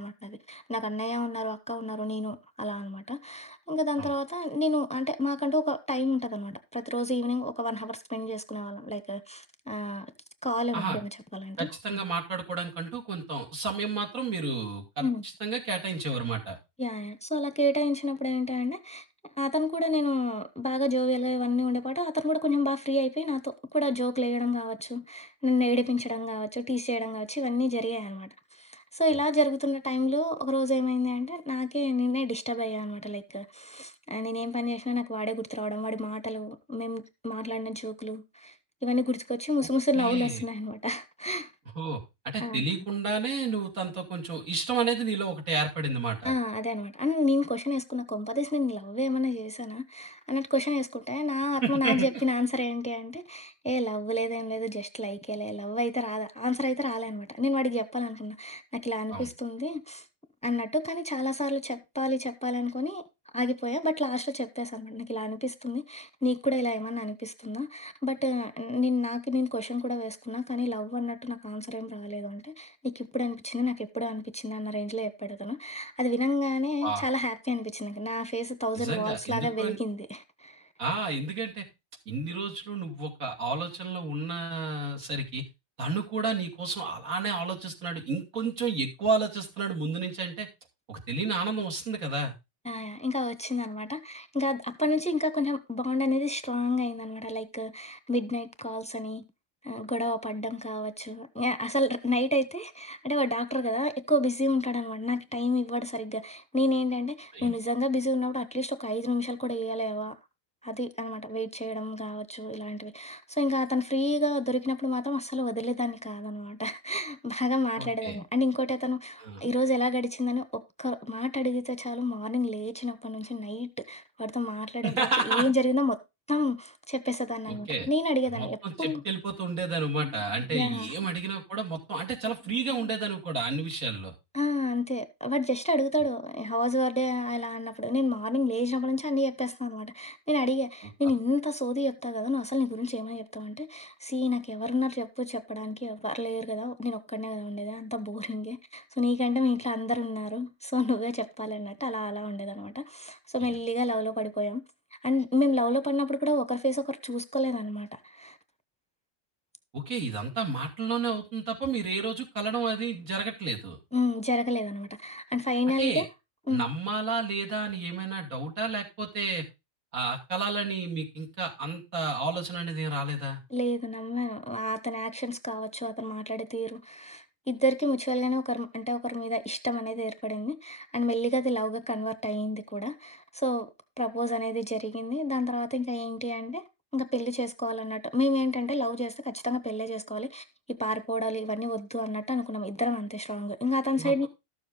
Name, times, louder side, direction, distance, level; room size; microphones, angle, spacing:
voice 1, 0.0-10.1 10.4-11.7 15.0-15.2 16.8-19.0 19.4-28.3 28.6-38.5 38.8-41.5 42.4-42.6 46.2-60.0 60.4-63.0 63.3-80.5 92.6-99.2 99.6-110.1 110.6-126.0 126.3-129.0 130.0-130.1 130.5-130.9 132.7-132.9 134.3-154.6 155.0-158.4 163.9-166.0 166.5-166.7 173.5-183.7 184.0-186.6 186.9-194.3, left 1 dB, 5° left, 0.7 m, -30 dB
voice 2, 11.6-16.6 29.1-29.2 39.9-40.4 41.7-42.0 42.3-46.3 51.6-52.1 59.1-59.3 76.8-77.0 78.7-79.8 80.8-81.7 82.1-85.4 85.8-90.5 90.9-92.3 107.3-107.5 117.8-118.2 119.2-119.4 124.8-125.5 127.5-127.9 128.3-134.1 153.4-153.5 159.7-163.8 165.8-166.0 166.5-169.4 169.9-173.4 194.0-194.3, right 4 dB, 80° right, 3.1 m, -31 dB
13.0 x 7.2 x 3.8 m
omnidirectional pair, 1.4 m